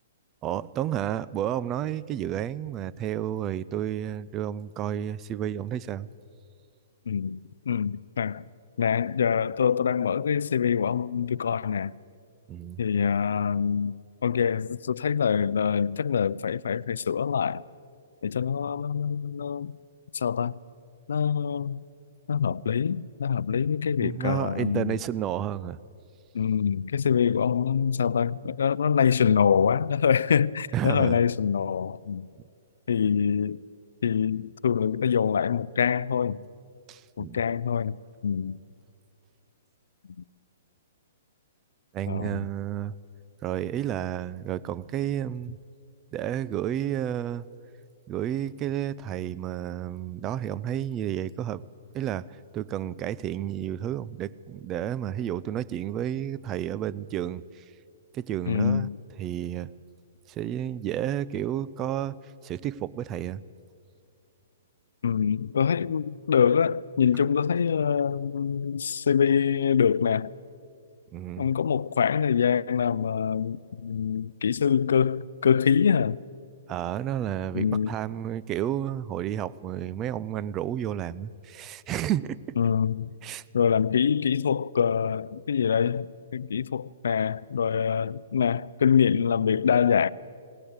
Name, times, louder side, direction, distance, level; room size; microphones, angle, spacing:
voice 1, 0.4-6.1 12.5-12.8 24.0-25.8 30.7-31.2 36.9-37.4 41.9-42.9 43.4-45.6 46.1-47.5 48.1-51.6 51.9-57.6 58.1-58.9 59.2-59.7 60.3-62.2 62.4-63.4 71.1-71.5 76.7-82.6 83.2-83.4, right 11 dB, 25° right, 0.4 m, -31 dB
voice 2, 7.1-7.4 7.7-8.4 8.8-11.9 12.8-13.9 14.2-17.6 18.2-19.8 20.1-20.6 21.1-21.8 22.3-25.0 26.3-32.2 32.9-33.6 34.0-36.4 37.2-38.0 38.2-38.6 42.1-42.5 58.5-59.0 65.0-70.3 71.4-76.2 77.5-77.9 82.6-83.1 83.5-86.1 86.3-90.1, left 7 dB, 80° left, 0.5 m, -25 dB
19.5 x 18.5 x 8.2 m
hypercardioid pair, 150°, 0 cm